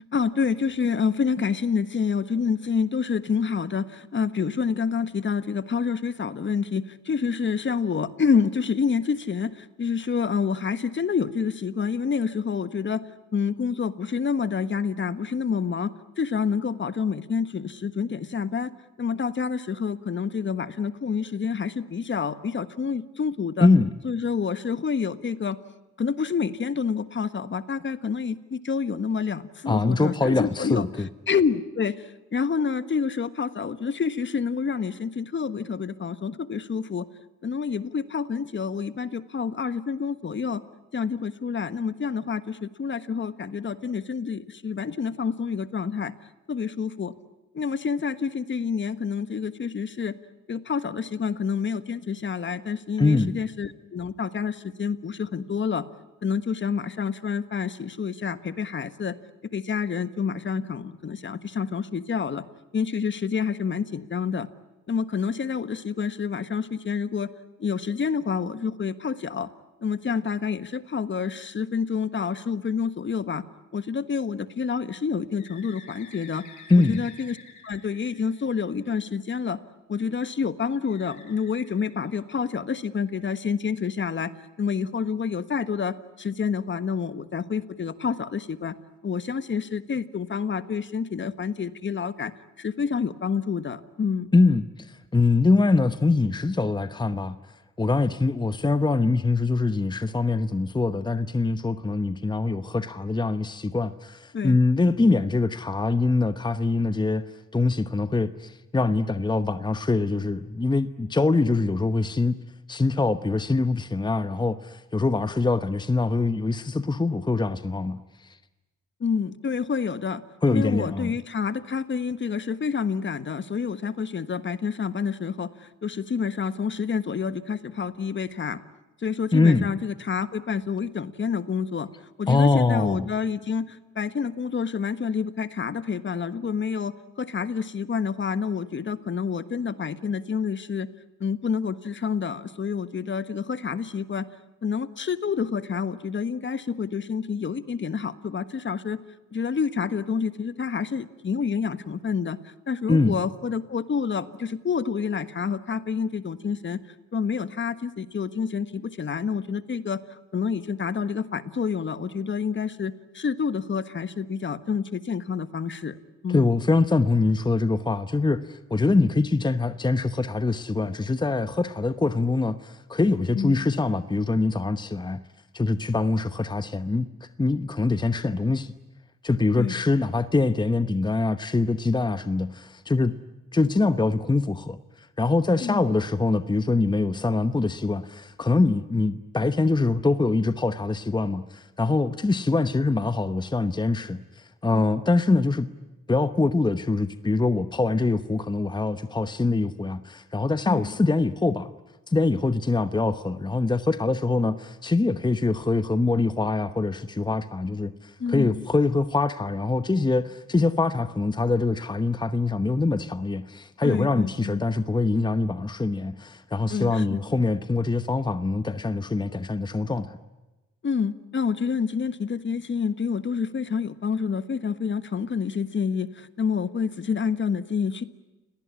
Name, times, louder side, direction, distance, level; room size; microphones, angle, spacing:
voice 1, 0.0-13.0 13.3-18.7 19.0-23.7 24.0-25.6 26.0-30.9 31.3-37.1 37.4-40.6 40.9-46.1 46.5-47.1 47.5-50.1 50.5-55.8 56.2-59.2 59.5-62.4 62.7-64.5 64.9-67.3 67.6-69.5 69.8-73.4 73.7-76.4 76.9-77.4 77.6-79.6 79.9-84.3 84.6-88.7 89.0-92.3 92.6-94.3 104.3-104.6 119.0-120.2 120.5-128.6 129.0-131.9 132.2-140.9 141.2-144.3 144.6-149.0 149.3-156.8 157.1-166.0 166.2-166.5 173.3-173.6 179.6-179.8 185.6-185.8 194.7-194.8 200.6-200.9 208.2-208.6 213.8-214.7 216.7-217.4 220.8-228.0, left 6 dB, 40° left, 1.5 m, -28 dB
voice 2, 23.6-23.9 29.7-31.1 53.0-53.3 76.7-77.0 94.3-97.4 97.8-107.2 107.5-112.4 112.7-118.4 120.4-121.1 129.3-129.7 132.3-133.0 152.9-153.1 166.3-175.2 175.5-178.7 179.2-183.1 183.5-195.7 196.1-201.7 202.1-220.2, left 3 dB, 15° left, 1.0 m, -24 dB
Bird, 75.4-79.1 80.8-82.6, left 5 dB, 80° left, 4.3 m, -49 dB
29.5 x 19.0 x 9.7 m
cardioid pair, 90°, 30 cm